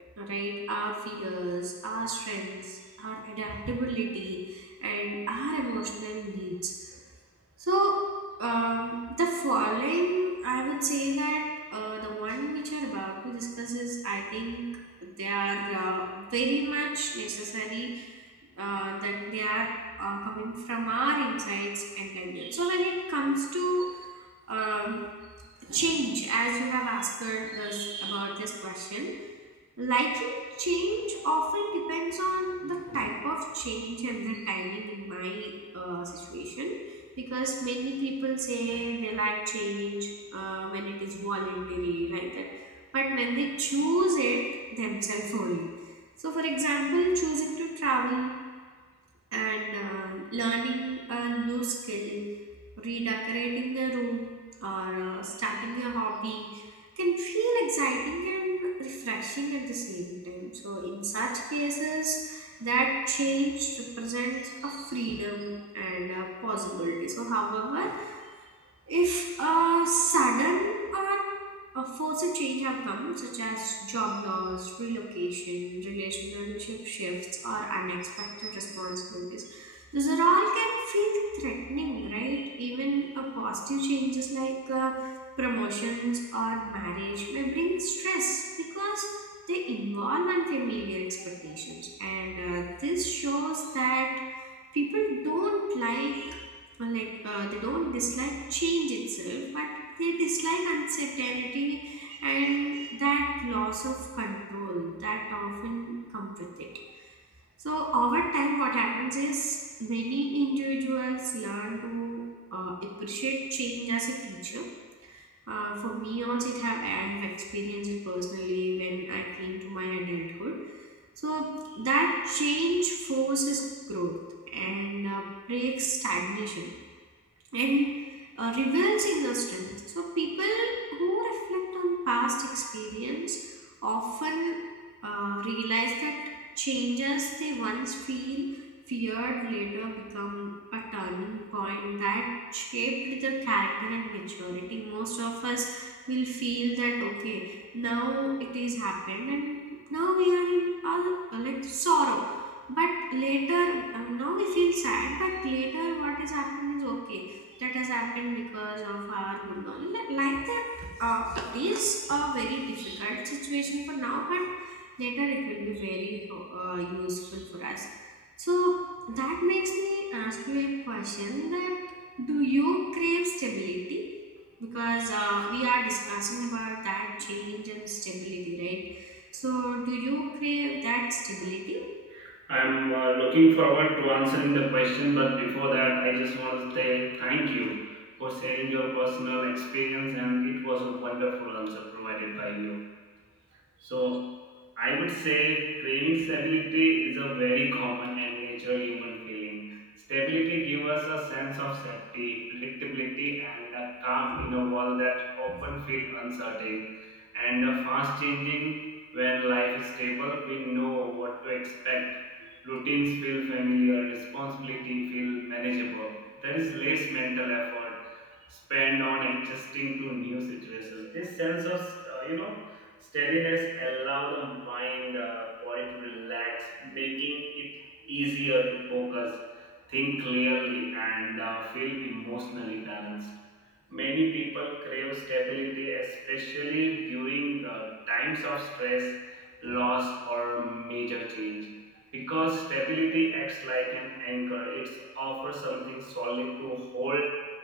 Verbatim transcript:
right? Our fears, our strengths, our adaptability, and our emotional needs. So, um, the following, I would say that uh, the one which I'm about to discuss is, I think, they are uh, very much necessary, uh, that they are uh, coming from our insights and guidance. So, when it comes to um, change, as you have asked us about this question, liking change often depends on the type of change and the timing in my uh, situation, because many people say they like change uh, when it is voluntary, like that, but when they choose it themselves only. So, for example, choosing to travel and uh, learning a new skill, redecorating the room, or uh, starting a hobby can feel exciting and refreshing at the same time. So, in such cases, that change represents a freedom and a possibility. So, however, if a sudden or a forced change have come, such as job loss, relocation, relationship shifts, or unexpected responsibilities, these are all can feel threatening, right? Even a positive changes like uh, promotions or marriage may bring stress because they involve unfamiliar expectations, and uh, this shows that people don't like uh, like uh, they don't dislike change itself, but they dislike uncertainty and that loss of control that often comes with it. So over time, what happens is many individuals learn to uh, appreciate change as a teacher. Uh, for me, also, it have, I have experienced it personally when I came to my adulthood. So that change forces growth and uh, breaks stagnation and uh, reveals inner strength. So people who reflect on past experience often uh, realize that changes they once feel feared later become a turning point that shaped the character and maturity. Most of us will feel that okay, now it is happened and now we are in uh, like sorrow. But later, uh, now we feel sad, but later what is happening is okay. That has happened because of our good knowledge. Like like that, uh, it is a very difficult situation for now, but later it will be very uh, useful for us. So that makes me ask you a question that do you crave stability? Because uh, we are discussing about that change and stability, right? So do you crave that stability? I'm uh, looking forward to answering the question, but before that, I just want to say thank you for sharing your personal experience, and it was a wonderful answer provided by you. So, I would say craving stability is a very common and natural human feeling. Stability gives us a sense of safety, predictability, and a calm in a world that often feels uncertain and uh, fast changing. When life is stable, we know what to expect. Routines feel familiar, responsibility feel manageable. There is less mental effort spent on adjusting to new situations. This sense of uh, you know steadiness allow the mind uh, body to relax, making it easier to focus, think clearly, and uh, feel emotionally balanced. Many people crave stability, especially during uh, times of stress, loss, or major change. Because stability acts like an anchor, it offers something solid to hold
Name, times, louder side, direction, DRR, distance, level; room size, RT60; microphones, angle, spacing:
voice 1, 0.2-6.7 7.6-8.0 8.4-14.7 15.0-18.1 18.6-19.7 20.0-24.0 24.5-25.0 25.6-29.1 29.8-36.8 37.2-42.7 42.9-44.5 44.7-45.7 46.2-48.4 49.3-52.2 52.8-54.3 54.6-56.6 57.0-68.2 68.9-71.3 71.7-85.1 85.4-89.1 89.5-94.1 94.7-96.5 96.8-99.7 100.0-106.7 107.6-112.3 112.5-114.7 115.0-120.8 121.2-124.2 124.5-126.7 127.5-128.0 128.4-133.5 133.8-134.6 135.0-136.2 136.6-149.6 149.9-152.3 152.7-167.8 168.4-168.8 169.1-171.8 172.2-174.1 174.6-181.9 193.8-194.2 204.4-204.5, right 2 dB, 90° right, 1 dB, 1.1 m, -30 dB
voice 2, 182.2-192.8 193.8-194.3 194.8-199.8 200.1-208.9 209.1-212.1 212.6-218.2 218.5-222.6 223.1-227.8 228.1-233.3 233.9-239.2 239.6-241.7 242.1-247.2, right 2 dB, 65° right, -4 dB, 1.5 m, -29 dB
14.5 x 5.8 x 2.5 m, 1.5 s
head